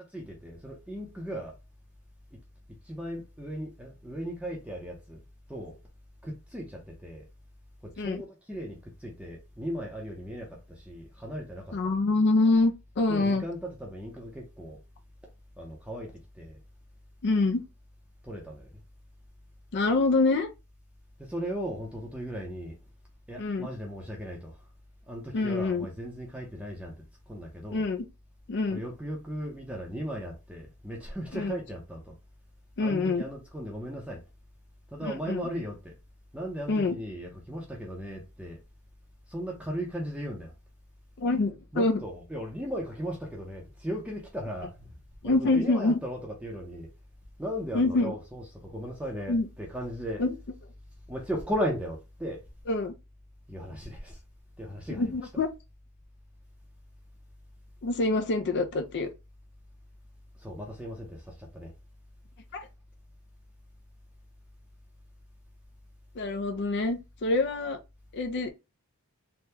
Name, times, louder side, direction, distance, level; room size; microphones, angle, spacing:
voice 1, 0.0-1.6 2.3-2.4 2.7-5.2 5.5-5.8 6.2-7.3 7.8-12.0 13.1-14.8 15.6-16.6 18.2-18.8 21.2-22.8 23.3-24.6 25.1-27.8 28.7-32.2 32.8-34.2 34.9-36.0 36.3-38.6 39.3-40.5 41.7-45.0 45.2-46.9 47.4-50.2 51.1-52.4 53.5-54.2 54.6-55.0 60.4-61.7, equal, 5° right, 0.7 m, -37 dB
voice 2, 11.7-13.4 17.2-17.6 19.7-20.5 23.4-23.7 25.3-25.9 27.7-28.0 28.5-28.8 31.3-31.6 32.8-33.2 35.0-35.5 36.7-37.0 41.2-42.0 45.2-46.0 47.7-48.1 49.3-49.5 50.2-50.4 52.7-52.9 55.0-55.5 57.8-59.1 62.5-62.7 66.2-67.8 68.1-68.5, left 3 dB, 50° left, 0.4 m, -26 dB
3.4 x 2.2 x 2.8 m
head